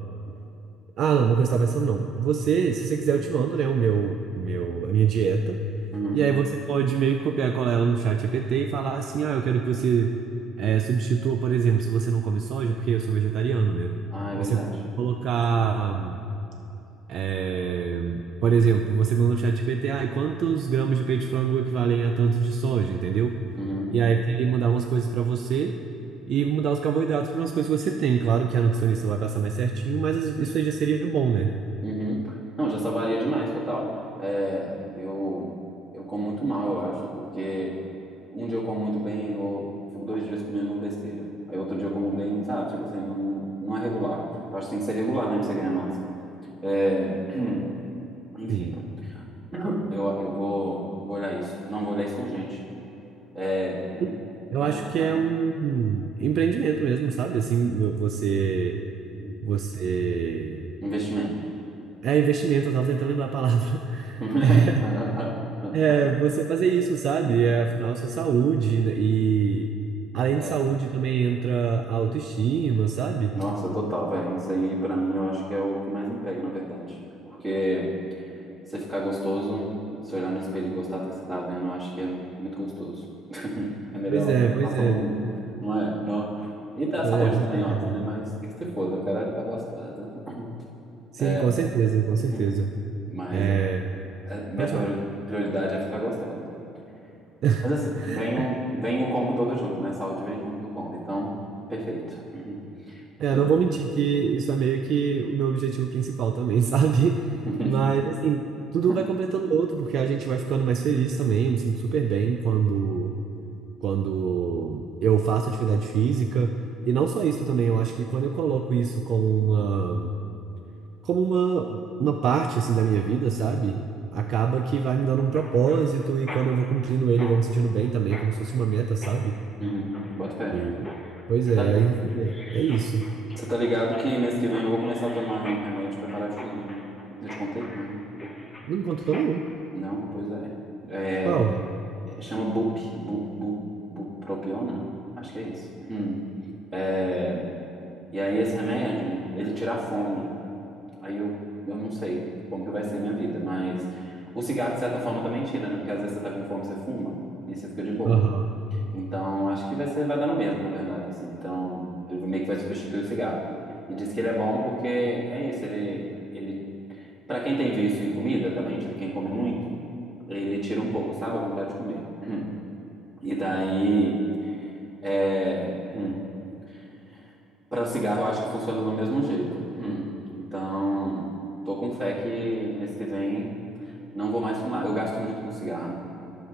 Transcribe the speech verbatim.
Ah, uma coisa que eu tava pensando, não. Você, se você quiser, eu te mando, né, o meu, meu, a minha dieta. Uhum. E aí você pode meio que copiar e colar ela no chat G P T e falar assim, ah, eu quero que você é, substitua, por exemplo, se você não come soja, porque eu sou vegetariano, né? Ah, é você verdade. Pode colocar, é, por exemplo, você manda no chat G P T, ah, quantos gramas de peito de frango equivalem a tantos de soja, entendeu? Uhum. E aí ele mandar umas coisas pra você e mudar os carboidratos para umas coisas que você tem. Claro que a nutricionista vai passar mais certinho, mas isso aí já seria bom, né? Uhum. Não, já salvaria demais, total. É, eu, eu como muito mal, eu acho, porque um dia eu como muito bem, eu fico dois dias comendo besteira. Aí outro dia eu como bem, sabe? Tipo assim, não, não é regular. Eu acho que tem que ser regular, né? Pra você ganhar massa. É, enfim, eu, eu vou, vou olhar isso. Não, vou olhar isso urgente. É, eu acho que é um empreendimento mesmo, sabe? Assim, você... Você... Investimento. É, investimento, eu tava tentando lembrar a palavra. É, você fazer isso, sabe? É, afinal, sua saúde e... Além de saúde, também entra a autoestima, sabe? Nossa, total, velho. Isso aí, pra mim, eu acho que é o que mais me pega, na verdade. Porque você ficar gostoso, se olhar no espelho e gostar do que você tá vendo, eu acho que é muito gostoso. É melhor. Pois é, pois é. Não é? Não. E tá, saúde também, óbvio, né? Mas que se foda, o cara tá gostado. Sim, é, com certeza, com certeza. Mas é, é, minha prioridade é ficar gostado. Mas assim, vem, vem o combo todo junto, né? Saúde vem junto do combo, então, perfeito. É, não vou mentir que isso é meio que o meu objetivo principal também, sabe? Mas, assim, tudo vai completando o outro, porque a gente vai ficando mais feliz também, eu me sinto super bem quando, quando eu faço atividade física. E não só isso também, eu acho que quando eu coloco isso como uma, como uma, uma parte, assim, da minha vida, sabe? Acaba que vai me dando um propósito e quando eu vou cumprindo ele, eu vou me sentindo bem também, como se fosse uma meta, sabe? Hum, pode ver. Pois é, é, é isso. Você tá ligado que mês que vem eu vou começar a tomar remédio pra parar de fumar? Eu te contei? Não contou não. Não, pois é. é Qual? Chama Bup, bupropiona? Acho que é isso. Hum. É, e aí esse remédio, ele tira a fome. Aí eu, eu não sei como que vai ser a minha vida, mas o cigarro de certa forma também tira, né? Porque às vezes você tá com fome, você fuma e você fica de boa. Uhum. Então acho que vai, ser, vai dar no mesmo, na verdade. Assim. Então ele meio que vai substituir o cigarro. E diz que ele é bom porque é isso, ele, ele pra quem tem vício em comida também, tipo quem come muito, ele tira um pouco, sabe, a vontade de comer. Hum. E daí, é, hum, para o cigarro eu acho que funciona do mesmo jeito. Hum. Então, tô com fé que mês que vem não vou mais fumar. Eu gasto muito com cigarro.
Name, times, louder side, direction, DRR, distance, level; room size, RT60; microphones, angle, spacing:
voice 1, 1.0-5.6 6.1-10.2 10.6-13.9 14.4-14.6 15.0-16.2 17.1-23.4 23.9-25.8 26.3-31.5 48.5-48.8 54.0-54.1 54.5-58.8 59.4-60.7 62.0-64.8 65.7-69.7 70.1-73.4 84.1-85.0 87.0-87.9 91.1-92.7 93.3-94.0 94.6-94.9 97.4-97.6 98.0-98.5 103.2-113.1 113.8-116.5 116.8-120.1 121.0-123.8 124.1-129.4 130.5-130.9 131.3-133.1 138.7-139.4 141.2-141.5 158.1-158.5, right 6 dB, 60° right, 5 dB, 0.4 m, -24 dB
voice 2, 14.1-14.8 23.6-23.9 31.8-33.9 34.2-35.6 35.9-37.8 38.3-39.7 39.9-44.2 44.5-45.9 46.6-47.7 48.3-49.2 49.5-52.6 53.3-54.1 54.6-55.1 59.2-59.3 60.8-61.4 64.2-65.8 67.2-67.4 70.3-70.6 73.3-77.0 77.3-77.9 78.2-78.3 78.7-84.3 84.6-85.2 85.6-88.3 88.6-90.5 91.2-91.4 92.3-92.5 93.1-93.6 94.3-95.0 95.3-96.5 97.6-101.3 101.7-102.6 102.9-103.0 103.3-103.4 107.5-107.8 108.9-109.0 129.6-130.6 131.5-131.7 133.4-136.8 137.2-138.0 139.7-140.5 140.8-141.4 142.1-143.6 143.9-144.9 145.2-146.3 146.7-147.5 148.1-150.3 151.0-151.4 151.6-157.2 157.5-158.2 158.9-163.4 163.9-166.1 166.3-166.6 166.9-169.8 170.3-172.5 173.2-174.7 175.0-176.2 176.7-177.2 177.7-180.1 180.3-181.3 181.7-185.9, right 1 dB, 25° right, -9 dB, 1.9 m, -29 dB
Mechanisms, 125.3-139.5, left 1 dB, 10° left, 1.1 m, -43 dB
9.8 x 6.9 x 3.8 m, 2.8 s
supercardioid pair, 75°, 0 cm